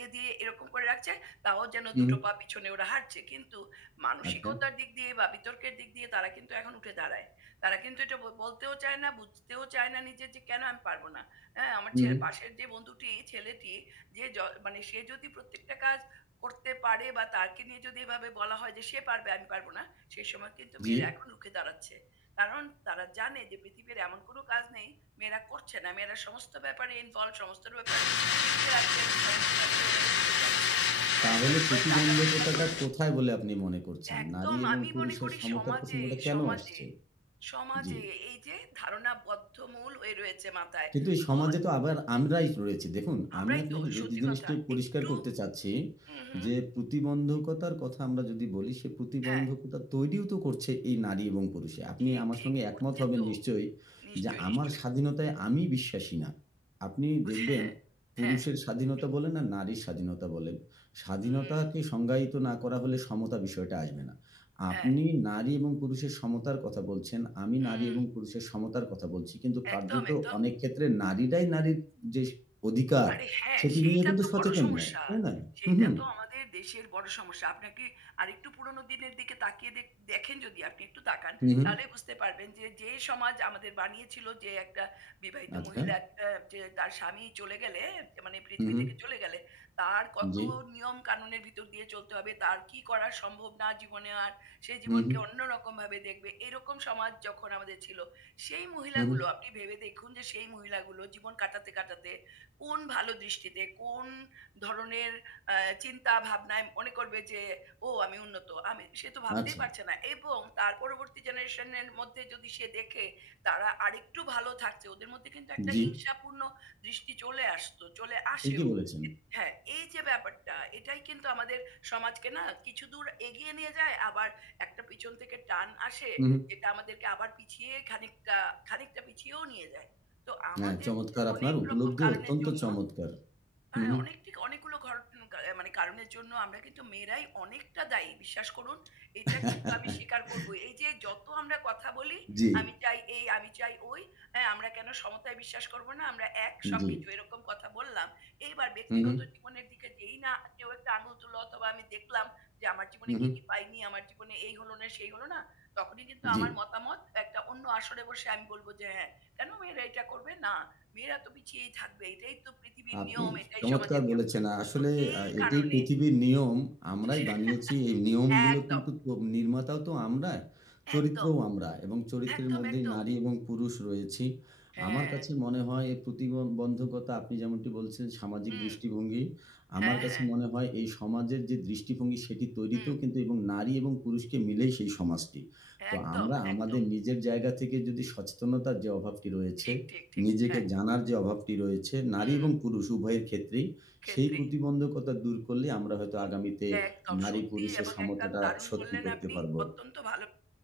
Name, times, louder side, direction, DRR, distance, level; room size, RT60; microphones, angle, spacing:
voice 1, 0.0-22.0 22.4-23.5 23.9-32.7 34.1-36.9 37.4-40.9 41.3-41.5 43.3-44.5 45.0-45.2 46.1-46.5 49.2-49.5 52.0-52.5 53.0-53.4 54.0-54.8 57.2-57.7 58.2-58.4 61.2-61.6 64.7-64.9 67.6-68.0 69.6-70.4 73.1-75.2 75.6-81.4 81.6-81.9 82.2-88.6 89.0-118.7 119.3-126.2 126.6-129.9 130.3-130.9 131.3-132.8 133.7-139.4 139.7-142.2 142.5-149.1 149.4-153.1 153.5-155.4 155.8-159.1 159.4-160.7 160.9-163.9 165.0-165.9 167.1-167.6 168.3-168.8 170.9-171.3 172.3-173.0 174.7-175.2 178.5-178.8 179.8-180.3 182.7-182.9 185.8-186.8 189.6-190.0 190.5-190.6 192.2-192.5 194.0-194.5 196.2-196.3 196.7-199.5 199.8-200.3, right 6 dB, 85° right, 12 dB, 0.8 m, -37 dB
voice 2, 4.2-4.6 11.9-12.2 20.8-21.1 31.2-36.9 37.7-38.0 40.9-56.3 56.8-57.7 58.2-60.6 60.9-72.3 72.6-73.1 73.6-76.0 81.4-81.7 85.5-85.9 88.6-88.9 90.2-90.5 94.9-95.2 98.9-99.2 109.3-109.6 115.6-115.9 118.4-119.1 126.2-126.4 130.6-133.2 133.7-134.0 139.3-139.9 140.3-140.5 142.3-142.6 146.6-147.0 148.9-149.2 153.1-153.3 156.2-156.5 162.9-163.3 163.6-189.8 190.2-193.7 194.0-196.8 197.1-198.5 199.3-199.7, equal, 20° right, 7 dB, 1.2 m, -31 dB
sound 1, 27.9-32.9, left 7 dB, 80° left, 1.0 m, -28 dB
9.4 x 5.4 x 6.5 m, 0.42 s
head